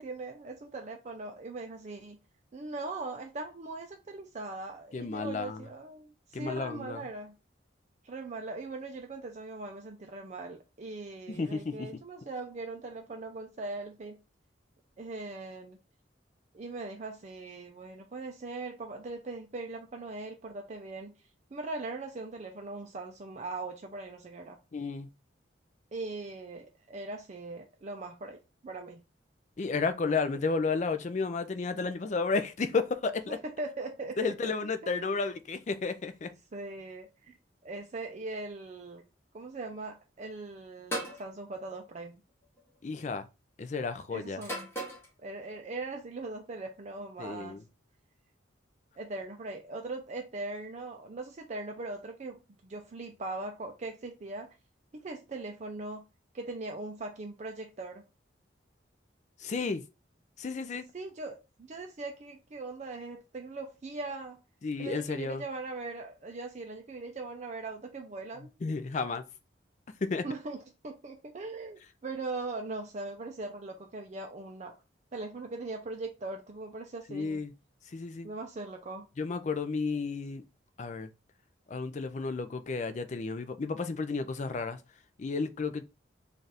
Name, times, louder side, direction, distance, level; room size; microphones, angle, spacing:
voice 1, 0.0-2.2 2.5-7.3 8.0-14.2 15.0-15.8 16.5-21.1 21.5-24.6 25.9-29.0 31.7-31.9 33.3-34.5 34.8-35.2 36.5-37.4 37.6-39.0 39.3-42.2 44.1-44.7 45.2-47.6 49.0-54.5 54.9-56.0 56.3-58.0 60.9-64.4 64.8-68.5 70.2-70.6 70.8-74.7 75.1-77.5 78.2-79.1, right 3 dB, 35° right, 0.4 m, -40 dB
voice 2, 4.9-5.6 6.3-7.0 11.3-11.9 24.7-25.1 29.6-33.4 34.2-36.3 42.8-43.2 43.6-44.4 47.2-47.6 59.4-59.8 60.4-60.9 64.6-65.4 68.6-69.2 70.0-70.2 77.1-77.5 77.9-78.3 79.2-80.4 80.8-81.1 81.7-84.8 85.2-85.8, left 4 dB, 40° left, 0.4 m, -32 dB
sound 1, 40.9-41.2 42.4-42.8 44.4-45.1, right 1 dB, 15° left, 1.0 m, -36 dB
3.3 x 2.4 x 4.0 m
head